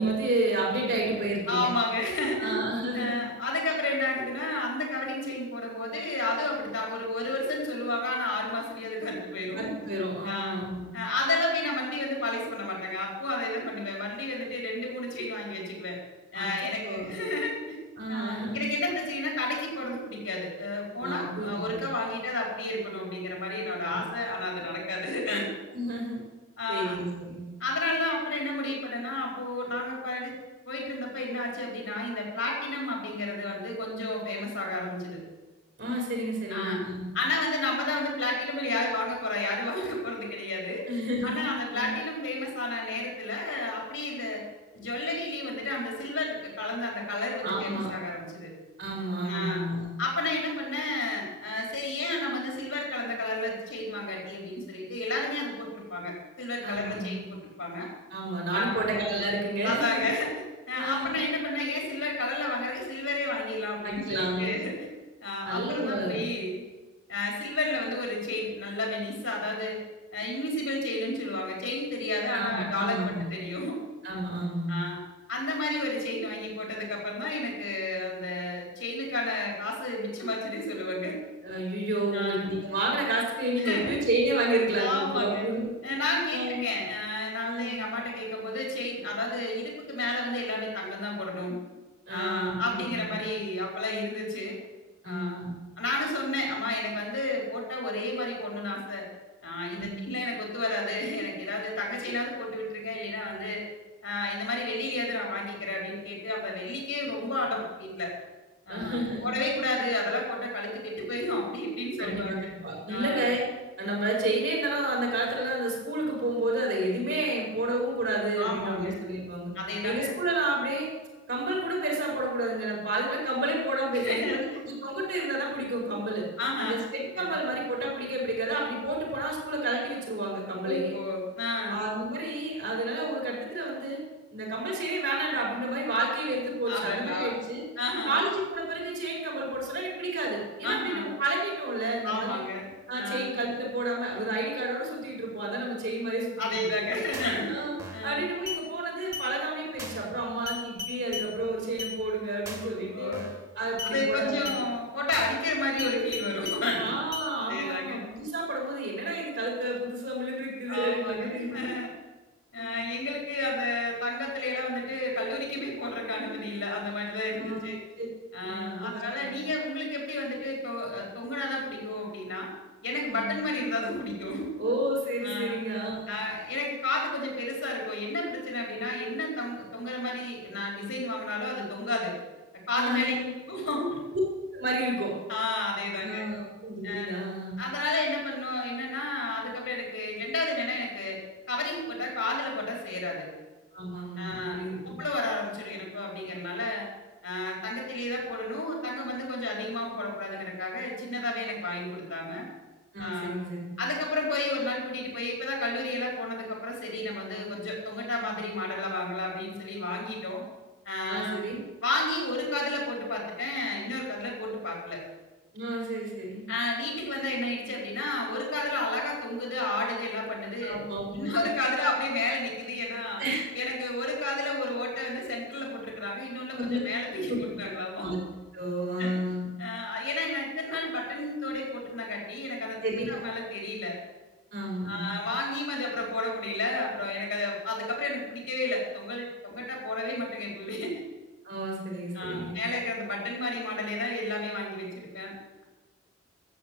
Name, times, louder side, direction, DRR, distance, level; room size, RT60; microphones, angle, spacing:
voice 1, 0.0-1.7 2.4-3.2 9.6-10.9 16.3-16.5 16.8-17.1 18.0-18.6 21.0-21.8 23.8-24.0 25.7-26.2 26.7-27.4 35.8-37.1 40.9-41.9 47.4-47.9 48.8-49.9 56.6-57.2 58.1-60.1 60.8-61.3 63.8-64.5 65.5-66.2 72.3-73.2 74.0-74.8 81.4-86.7 87.5-87.8 92.1-93.2 95.0-95.6 99.7-100.0 108.7-109.3 112.0-112.4 112.6-113.4 113.8-119.5 119.8-120.9 121.3-126.2 126.6-130.9 131.7-134.0 134.3-137.7 138.1-142.4 142.9-147.0 147.5-147.7 148.0-153.2 153.6-154.5 156.7-161.7 162.6-162.9 167.3-167.7 168.0-168.1 168.4-169.3 173.1-173.4 174.6-176.1 182.7-183.3 184.5-185.1 186.0-187.5 193.7-195.0 202.9-203.7 211.1-211.6 215.5-216.5 220.6-221.3 223.2-223.4 226.5-226.8 227.3-227.6 228.0-228.2 228.5-229.5 232.8-233.2 234.5-235.1 241.4-242.6, right 1 dB, 65° right, -2 dB, 5.5 m, -31 dB
voice 2, 1.5-2.6 2.9-9.7 10.2-10.6 10.9-16.0 16.3-17.8 18.1-25.5 26.6-27.0 27.6-30.3 30.7-35.2 36.5-36.8 37.1-40.9 41.2-44.4 44.7-48.5 49.2-49.6 50.0-57.9 58.5-58.9 59.6-60.3 60.7-64.9 65.2-66.6 67.1-69.8 70.1-73.8 74.7-75.0 75.3-81.2 82.1-82.5 83.6-83.9 84.8-85.4 85.8-91.6 92.1-94.5 95.0-95.5 95.8-99.1 99.4-103.6 104.0-108.1 108.7-112.4 112.9-113.2 118.4-119.0 119.5-120.1 123.9-124.6 126.4-126.7 127.1-127.3 130.6-131.8 136.7-137.4 137.8-138.2 140.6-141.1 142.0-142.7 142.9-143.3 146.4-148.3 152.6-153.3 153.8-156.9 157.4-158.0 160.7-161.9 162.5-167.8 168.3-172.5 172.8-174.5 175.2-175.6 176.1-182.1 182.7-183.1 183.5-184.0 185.3-186.3 186.8-187.2 187.6-191.2 191.5-193.3 194.2-196.9 197.2-202.5 203.0-203.4 203.8-210.4 210.8-211.4 211.8-215.0 216.5-220.8 221.1-223.2 223.5-227.3 227.6-228.1 229.0-229.1 229.6-232.8 233.1-234.0 234.8-240.9 242.1-245.3, left 2 dB, 90° left, -1 dB, 4.5 m, -31 dB
sound 1, 147.1-147.4 147.8-148.1 148.5-148.6 149.1-149.3 149.8-150.1 150.5-151.3 151.8-151.9 152.4-152.8 153.1-153.4 153.8-153.9 154.4-154.6 155.1-155.4 155.8-156.6 157.1-157.3, left 4 dB, 20° right, 2.0 m, -36 dB
13.5 x 8.3 x 7.8 m, 1.2 s
head